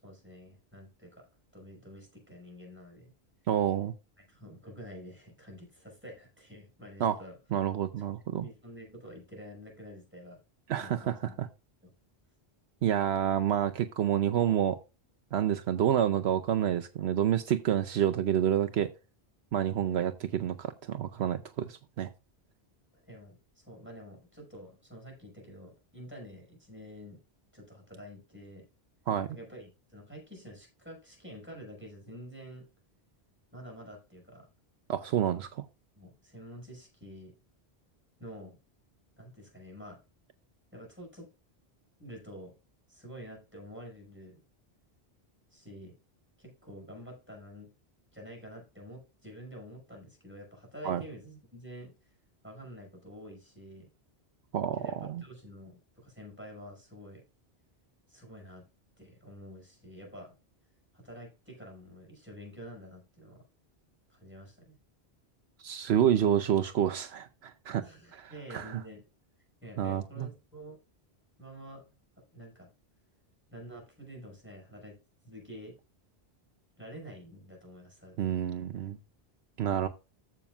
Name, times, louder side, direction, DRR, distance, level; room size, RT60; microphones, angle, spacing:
voice 1, 0.0-3.1 4.3-7.4 8.4-10.4 10.8-11.4 11.8-11.9 19.8-20.0 23.0-27.2 27.5-28.7 29.3-32.7 33.5-34.5 36.0-37.3 38.2-38.6 39.2-40.0 40.7-41.3 42.0-42.6 42.9-44.4 45.5-46.0 46.4-47.7 48.1-52.1 52.4-53.9 54.7-57.3 58.1-58.7 59.0-60.3 60.9-63.4 64.1-64.8 67.8-69.1 69.6-70.8 71.4-71.9 72.2-72.7 73.5-75.0 75.2-75.8 76.8-78.2, equal, 10° right, -1 dB, 5.7 m, -48 dB
voice 2, 3.5-3.9 7.0-7.2 7.5-8.5 10.7-11.5 12.8-14.8 15.3-18.9 19.5-22.1 29.1-29.3 34.9-35.6 50.8-51.0 54.5-55.2 65.6-67.8 68.1-68.8 69.8-70.3 78.2-79.0 79.6-79.9, right 10 dB, 75° right, 9 dB, 0.9 m, -28 dB
14.5 x 5.9 x 2.4 m, 0.28 s
omnidirectional pair, 1.1 m